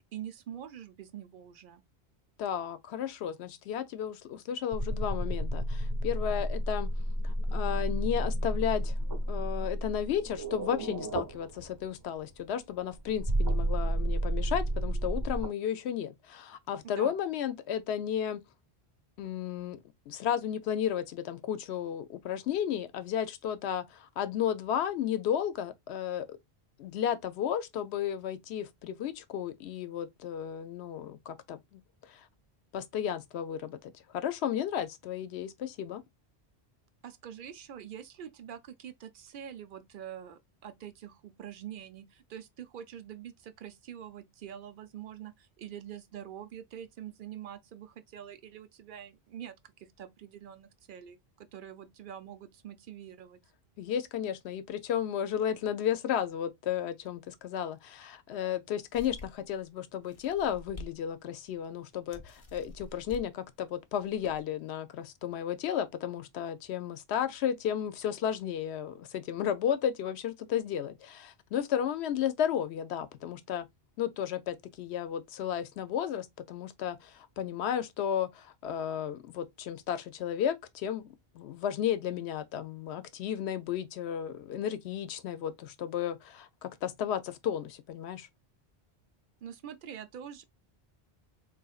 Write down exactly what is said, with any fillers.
и не сможешь без него уже. Так, хорошо. Значит, я тебя ус услышала уже два момента. Первое- это, а, не оставлять, э, это на вечер, чтобы вообще не сталкиваться с этой усталостью, да, чтобы она в принципе не могла мне помешать, потому что утром ее еще нет. А Да. второй момент- это не, м, сразу не планировать себе там кучу упражнений, а взять что-то одно-два недолго, э, для того, чтобы войти в привычку и вот, э, ну, как-то постоянство выработать. Хорошо, мне нравятся твои идеи, спасибо. А скажи еще, есть ли у тебя какие-то цели вот, э, от этих упражнений? То есть ты хочешь добиться красивого тела, возможно, или для здоровья ты этим заниматься бы хотела, или у тебя нет каких-то определенных целей, которые вот тебя могут смотивировать? Есть, конечно, и причем желательно две сразу, вот, э, о чем ты сказала. Э, то есть, конечно, хотелось бы, чтобы тело выглядело красиво, ну, чтобы э, эти упражнения как-то вот повлияли на красоту моего тела, потому что чем старше, тем все сложнее с этим работать и вообще что-то сделать. Ну и второй момент для здоровья, да, потому что, ну, тоже опять-таки я вот ссылаюсь на возраст, потому что понимаю, что э, вот чем старше человек, тем важнее для меня там активной быть, э, энергичной, вот, чтобы как-то оставаться в тонусе, понимаешь? Ну смотри, а ты уж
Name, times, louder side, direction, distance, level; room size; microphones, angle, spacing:
voice 1, 0.1-1.8 17.0-17.1 37.0-53.4 89.4-90.4, right 9 dB, 60° right, 0.6 m, -45 dB
voice 2, 2.4-6.9 7.2-8.9 9.3-18.4 19.2-19.8 20.1-26.4 26.8-31.8 32.1-32.2 32.7-36.0 53.8-73.7 74.0-81.1 81.3-88.3, left 9 dB, 80° left, 0.9 m, -33 dB
sound 1, 4.7-12.0 12.9-15.5, right 1 dB, 20° right, 0.7 m, -31 dB
sound 2, 58.9-59.5 60.0-60.9 61.3-61.4 62.1-63.3 64.0-64.4, left 1 dB, 35° left, 0.7 m, -47 dB
3.9 x 3.1 x 2.3 m
omnidirectional pair, 1.1 m